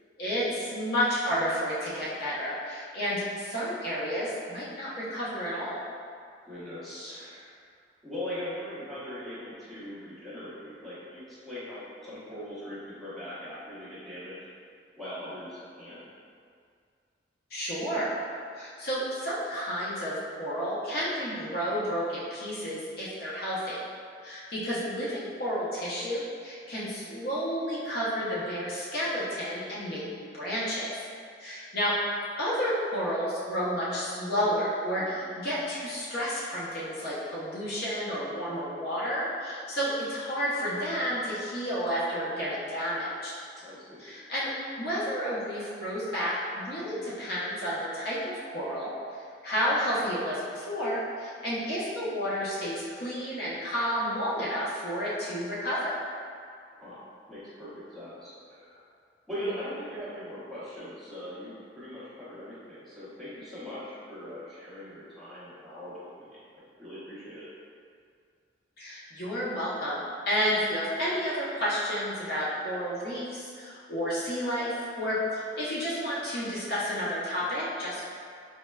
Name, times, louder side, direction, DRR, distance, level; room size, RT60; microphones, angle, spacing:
voice 1, 0.2-5.8 17.5-18.1 18.5-23.8 24.2-30.9 31.4-32.0 32.4-43.3 44.0-44.5 44.8-48.9 49.4-55.9 68.8-78.1, equal, 55° left, -8 dB, 0.6 m, -31 dB
voice 2, 6.4-7.6 8.0-14.5 15.0-16.0 34.9-35.3 43.6-44.0 56.8-57.0 57.3-58.8 59.3-66.4 66.8-67.4, equal, ahead, -13 dB, 0.8 m, -40 dB
4.1 x 2.1 x 2.2 m, 2.2 s
head